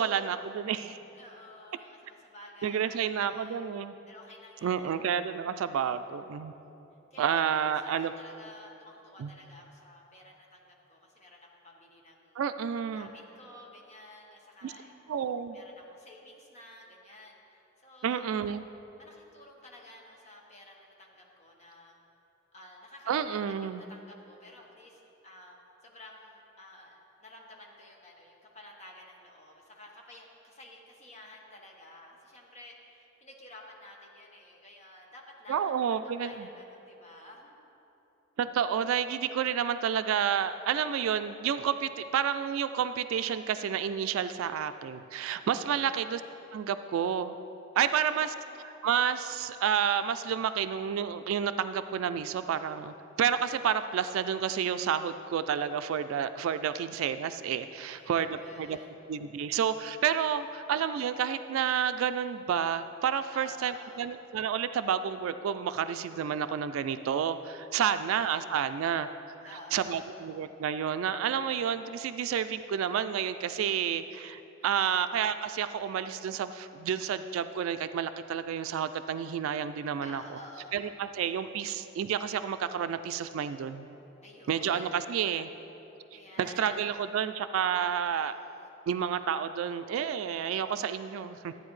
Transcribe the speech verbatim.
Wala na ako dun, eh. Nag-resign na ako dun, eh. Mm, kaya dun ako sa bago, hmm. Ah, Minsan ano po talaga tuwang-tuwa hmm. talaga ako sa pera natanggap ko kasi meron akong pambili ng Mm. gamit ko, ganyan. At saka Mismo. meron akong savings na, ganyan. So, Mm. malaking tulong talaga 'no sa pera na natanggap ko na, ah, nakakalimutan man yung Mm. natanggap ko pero at least, ah, sobrang, ah, naramdaman ko yung ano, yung kapanatagan ng loob saka kapaya kasay kasiyahan talaga. Kasi siyempre pinaghirapan natin yun, eh, kaya dapat lang Oo, magkaroon pinag tayo ng gano'n, 'di ba? Totoo, dahil hindi ko rin naman talaga alam mo yun, yung computi parang yung computation kasi na initial sa akin, mas malaki dun sa natanggap ko. Ay parang mas mas, ah, mas lumaki nung nung yung natanggap ko na mismo parang pero kasi parang plus na dun kasi yung sahod ko talaga for the for the kinsenas, eh, for the for the fifteen days. So, pero alam mo yun kahit na ganun ba, parang first time ko gan sana ulit sa bagong work ko maka-receive naman ako ng ganito. Sana, ah, sana sa Oo. bagong work ngayon na alam mo yun, kasi deserving ko naman ngayon kasi, ah, kaya kasi ako umalis dun sa f dun sa job ko na kahit malaki talaga yung sahod at nanghihinayang din naman Oo, ako. Pero oo. kasi yung peace hindi kasi ako magkakaroon ng peace of mind dun. Medyo ano Ayun. kasi, eh, Kaya nga, nag-struggle ako eh. dun tsaka yung mga tao dun, eh, ayoko sa inyo.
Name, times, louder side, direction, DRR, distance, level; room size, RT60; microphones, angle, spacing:
voice 1, 0.0-1.0 2.6-3.9 4.6-6.5 7.2-8.1 9.2-9.3 12.4-13.1 14.6-14.7 15.1-15.6 18.0-18.7 23.1-23.8 35.5-36.5 38.4-46.2 46.5-47.4 47.8-58.8 59.1-69.1 69.7-80.2 80.7-83.9 84.5-85.5 86.4-88.3 88.9-91.5, right 8 dB, 80° right, 11 dB, 0.3 m, -30 dB
voice 2, 1.1-3.7 4.1-5.0 6.5-6.8 7.1-12.4 12.9-15.0 15.5-18.2 19.0-21.9 22.5-37.7 48.0-48.6 57.8-58.9 60.6-60.7 63.3-64.0 67.8-68.3 69.4-70.1 74.6-75.0 80.0-80.7 81.6-82.0 84.2-85.0 86.1-86.8 88.1-88.7, left 1 dB, 35° left, -1 dB, 1.2 m, -52 dB
13.0 x 9.2 x 3.2 m, 3.0 s
head